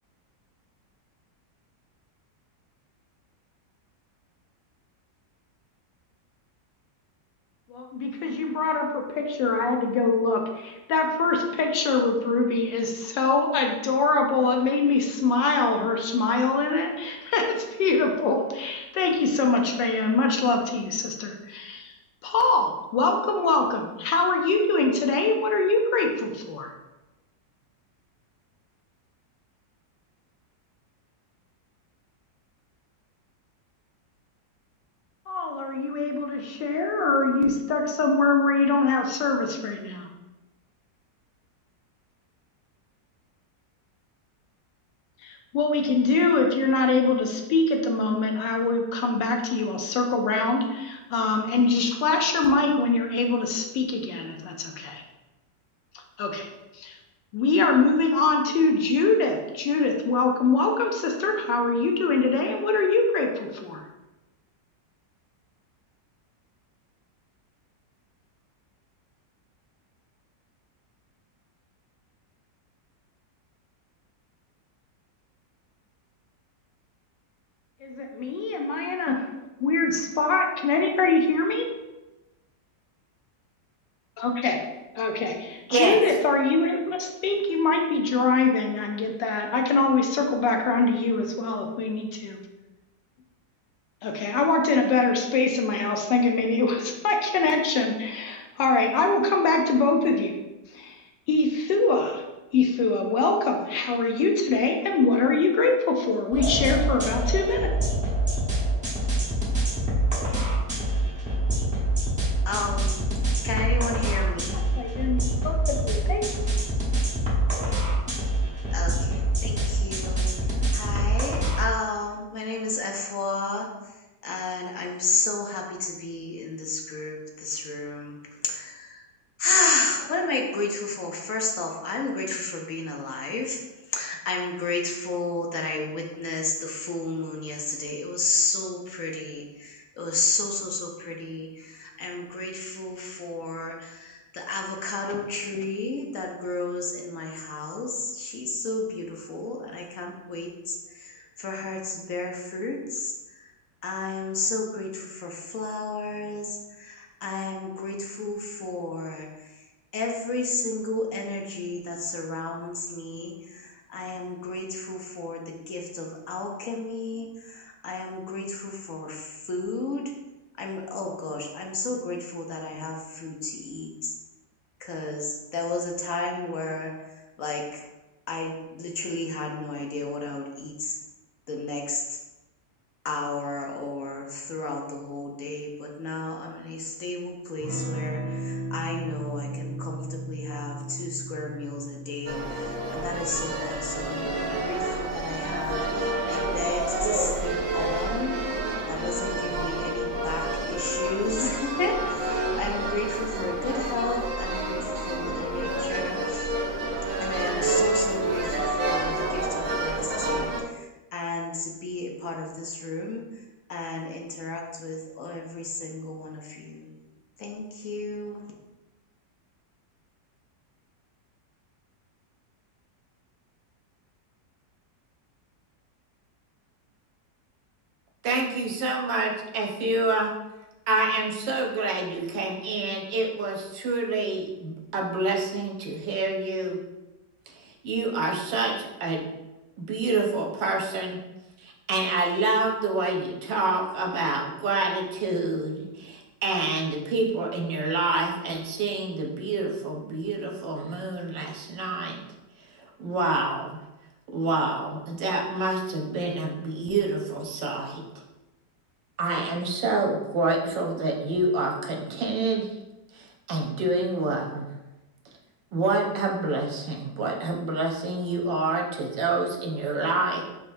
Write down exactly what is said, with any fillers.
Well, because you brought up her picture, I had to go look. That first picture with Ruby is so adorable. It made me smile, her smile in it. That's beautiful. Thank you so much, Faye. Much love to you, sister. Paul, welcome, welcome. How are you doing today? What are you grateful for? Paul, are you able to share, or are you stuck somewhere where you don't have service right now? What we can do, if you're not able to speak at the moment, I will come back to you. I'll circle around um, and just flash your mic when you're able to speak again, if that's okay. Okay. We are moving on to Judith. Judith, welcome, welcome, sister. How are you doing today, and what are you grateful for? Is it me? Am I in a weird spot? Can anybody hear me? Okay, okay. Yes. Judith, are you able to speak? You might be driving. I get that. I can always circle back around to you as well if we need to. Okay, I walked in a better space in my house thinking maybe it was my connection. All right, I will come back to both of you. Ithua. Ifua, welcome. How are you today, and what are you grateful for? We share for about two minutes. Um, can anyone hear me? I can perfectly. Thank you. Okay, thank you. Hi, um, my name is Ifua, and I'm so happy to be in this group, this room. What am I grateful for? First off, I'm grateful for being alive. I'm grateful that I witnessed the full moon yesterday. It was so pretty. It was so, so, so pretty. I'm grateful for the avocado tree that grows in my house. She's so beautiful, and I can't wait for her to bear fruits. I'm so grateful for flowers. I'm grateful for every single energy that surrounds me. I am grateful for the gift of alchemy. I am grateful for food. I'm, oh gosh, I'm so grateful that I have food to eat. Because there was a time where, like, I literally had no idea what I would eat the next hour or throughout the whole day, but now I'm in a stable place where I know I can comfortably have two square meals a day, and that is so awesome. I'm grateful that I have a bed to sleep on that doesn't give me any back issues. I'm grateful for good health. I'm grateful for Mother Nature, and I am so so grateful for the gift of gratitude and to be a part of this room and interact with every single one of you. Thank you. Thank you so much, Ifua. I am so glad you came in. It was truly a blessing to hear you. You are such a beautiful person, and I love the way you talk about gratitude and the people in your life and seeing the beautiful, beautiful moon last night. Wow, wow, that must have been a beautiful sight. I am so grateful that you are contented and doing well. What a blessing, what a blessing you are to those in your life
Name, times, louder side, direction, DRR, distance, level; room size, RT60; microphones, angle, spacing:
voice 1, 7.7-21.9 22.2-26.7 35.3-40.1 45.2-55.0 56.2-56.5 56.7-57.0 57.3-63.8 77.8-79.3 79.6-81.7 84.2-84.6 85.0-92.4 94.0-100.4 100.7-101.0 101.3-102.2 102.5-107.7 114.8-116.3, left 3 dB, 80° left, 4 dB, 1.3 m, -23 dB
sound 1, 106.3-121.6, right 1 dB, 10° right, 0.3 m, -25 dB
voice 2, 112.5-113.1 113.4-114.6 118.7-129.0 129.4-153.5 153.8-170.1 170.6-174.1 174.8-177.9 178.3-181.0 181.5-182.2 183.0-198.4 198.9-206.5 207.2-216.9 217.4-218.5, left 3 dB, 65° left, 1 dB, 0.9 m, -32 dB
Electric guitar / Strum, 187.6-195.9, right 1 dB, 30° right, 1.2 m, -36 dB
sound 2, 192.3-210.6, right 2 dB, 65° right, 0.9 m, -29 dB
voice 3, 228.2-230.3 230.9-236.8 237.5-239.3 239.8-241.2 241.6-252.2 252.8-253.8 254.3-258.0 259.2-262.8 263.1-264.7 265.7-270.4, right 2 dB, 80° right, 2 dB, 1.3 m, -27 dB
5.3 x 3.6 x 2.5 m, 1.0 s
omnidirectional pair, 1.9 m